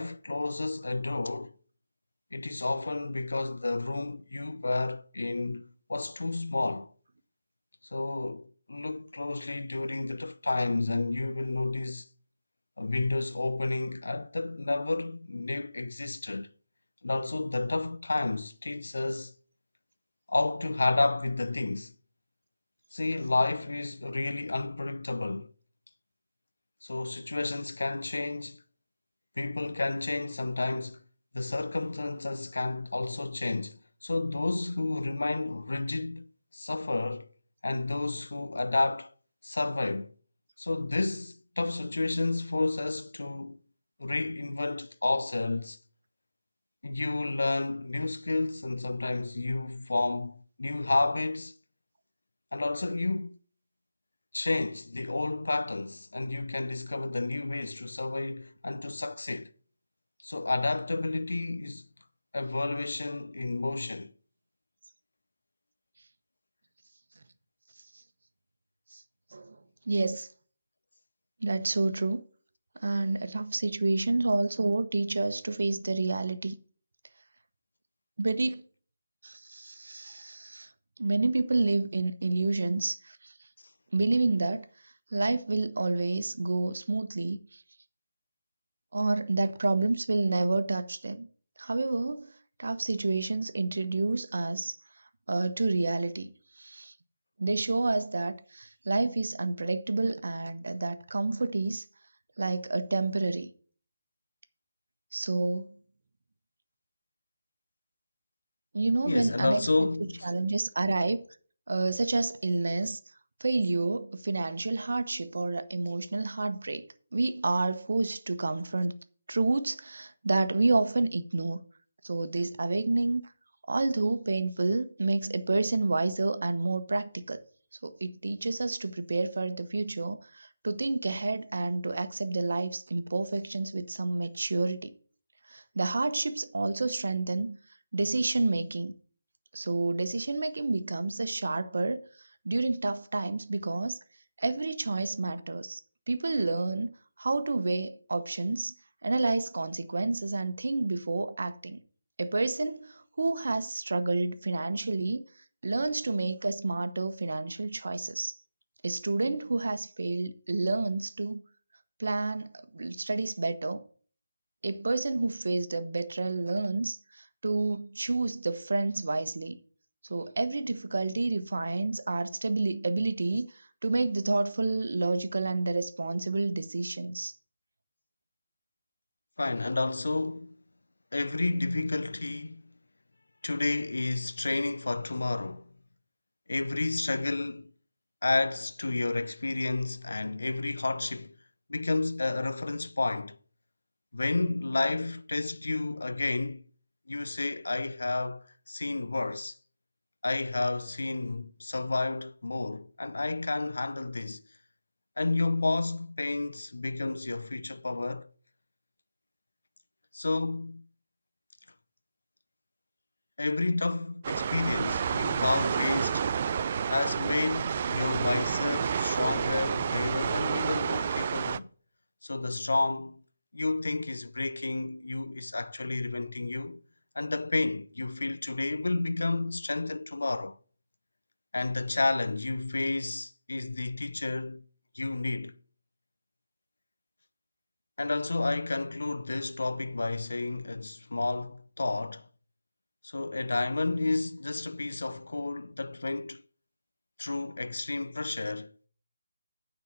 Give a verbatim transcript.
wife closes a door, it is often because the room you were in was too small. So look closely during the tough times and you will notice uh, windows opening at that never knew existed. And also the tough times teach us how to adapt with the things. See, life is really unpredictable. So situations can change, people can change sometimes, the circumstances can also change. So those who remain rigid suffer, and those who adapt survive. So this tough situations force us to reinvent ourselves. You learn new skills and sometimes you form new habits, and also you change the old patterns and you can discover the new ways to survive and to succeed. So adaptability is evaluation in motion. Yes, that's so true. And tough situations also teach us to face the reality. Many, many people live in illusions, believing that life will always go smoothly or that problems will never touch them. However, tough situations introduce us uh, to reality. They show us that life is unpredictable and that comfort is like a temporary. So, you know, Yes, when and unexpected also, challenges arrive, uh, such as illness, failure, financial hardship, or emotional heartbreak, we are forced to confront truths that we often ignore. So, this awakening, although painful, makes a person wiser and more practical. So, it teaches us to prepare for the future, to think ahead, and to accept the life's imperfections with some maturity. The hardships also strengthen decision making. So, decision making becomes a sharper during tough times because every choice matters. People learn how to weigh options, analyze consequences, and think before acting. A person who has struggled financially learns to make a smarter financial choices. A student who has failed learns to plan studies better. A person who faced a betrayal learns to choose the friends wisely. So every difficulty refines our stabili- ability to make the thoughtful, logical, and the responsible decisions. fine, and also every difficulty today is training for tomorrow. Every struggle adds to your experience, and every hardship becomes a reference point. When life tests you again, you say, I have seen worse, I have seen survived more, and I can handle this. And your past pains becomes your future power. So every tough experience, long faced, has made myself stronger. So the storm you think is breaking you is actually preventing you, and the pain you feel today will become strengthened tomorrow. And the challenge you face is the teacher you need. And also, I conclude this topic by saying a small thought. So, a diamond is just a piece of coal that went through extreme pressure.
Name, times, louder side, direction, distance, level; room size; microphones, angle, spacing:
voice 1, 0.0-1.5 2.3-6.9 7.9-12.1 12.8-16.5 17.0-19.3 20.3-21.9 22.9-25.5 26.8-28.6 29.4-31.0 31.3-36.3 36.5-37.3 37.6-39.1 39.4-40.1 40.6-43.6 44.0-45.8 46.8-51.5 52.5-53.4 54.3-59.5 60.2-61.9 62.3-64.1 109.0-110.3 179.4-180.6 181.1-182.6 183.4-185.7 186.5-187.7 188.2-191.3 191.7-193.4 194.1-196.6 197.1-199.6 200.2-204.4 205.2-208.3 210.1-210.8 213.4-216.3 216.9-221.7 222.2-223.2 223.5-226.8 227.2-230.6 231.5-234.7 234.9-235.6 238.0-242.3 243.0-246.4 247.2-248.7, left 3 dB, 70° left, 0.6 m, -31 dB
voice 2, 69.9-70.3 71.4-72.2 72.8-76.5 78.2-78.6 79.2-80.7 81.0-83.3 83.9-87.6 88.9-91.3 91.6-92.3 92.6-94.8 95.3-96.9 97.4-101.8 102.4-103.5 105.1-105.8 108.7-109.9 110.2-111.2 111.7-113.0 113.4-116.9 117.1-118.9 119.3-121.6 122.0-123.2 123.7-127.4 127.8-134.9 135.5-137.6 137.9-138.9 139.5-142.0 142.4-144.0 144.4-145.8 146.1-146.9 147.2-148.7 149.0-151.8 152.2-155.2 155.6-158.3 158.8-161.4 162.0-163.8 164.6-169.6 170.1-177.3, right 3 dB, 65° right, 0.9 m, -29 dB
sound 1, 214.2-221.6, right 7 dB, 40° right, 0.3 m, -29 dB
9.3 x 4.0 x 7.2 m
figure-of-eight pair, 155°, 0 cm